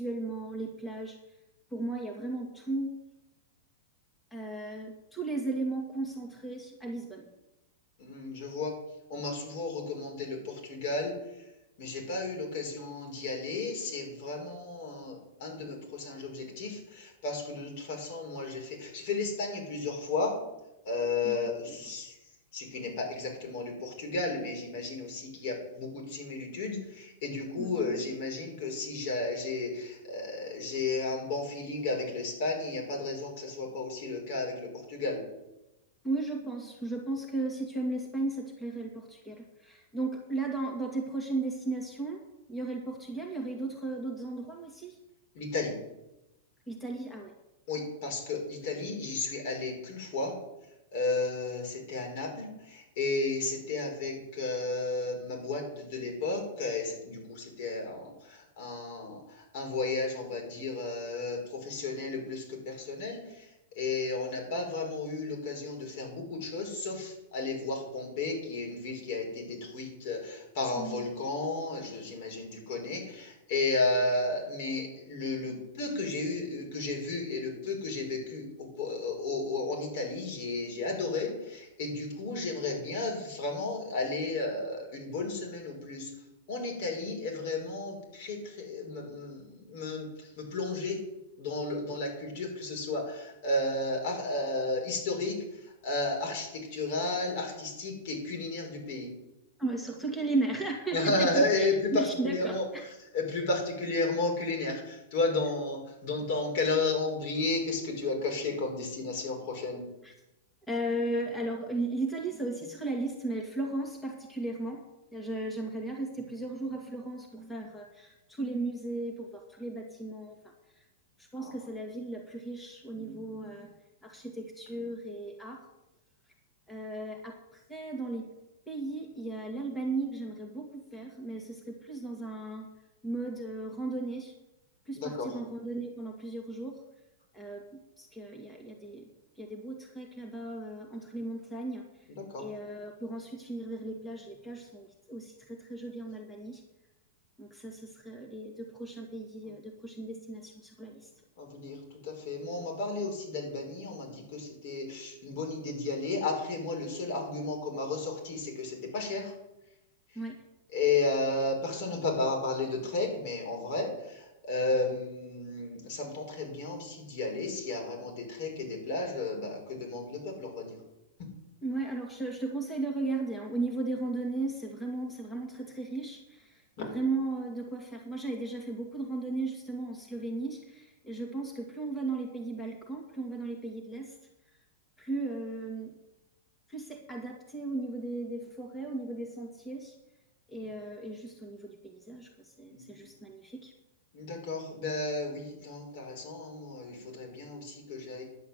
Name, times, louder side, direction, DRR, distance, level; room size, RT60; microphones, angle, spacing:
voice 1, 0.0-1.4 1.7-2.9 4.3-7.3 21.2-21.9 27.6-28.1 36.0-42.2 42.5-45.0 46.7-47.3 70.8-71.1 99.6-102.8 110.0-110.1 110.7-114.8 115.1-120.8 121.2-123.7 124.0-125.7 126.7-128.3 128.7-132.7 133.0-134.3 134.9-136.8 137.3-139.0 139.4-142.1 142.4-146.6 147.4-151.1 160.2-160.4 171.6-184.2 185.0-185.9 186.7-190.0 190.5-193.7, right 2 dB, 10° left, 1 dB, 2.3 m, -36 dB
voice 2, 8.0-8.7 9.1-11.1 11.8-20.4 20.8-22.1 22.5-35.2 45.3-45.7 47.7-50.3 50.9-63.5 63.8-78.4 78.8-86.1 86.5-90.1 90.4-91.0 91.4-95.4 95.8-99.1 100.9-102.6 103.1-109.8 121.4-121.5 135.0-135.3 142.3-142.4 151.4-151.8 152.0-159.3 160.7-170.7 192.7-192.9 194.1-198.2, left 3 dB, 60° left, 1 dB, 5.9 m, -33 dB
11.0 x 8.5 x 8.2 m, 0.95 s
hypercardioid pair, 125°, 0 cm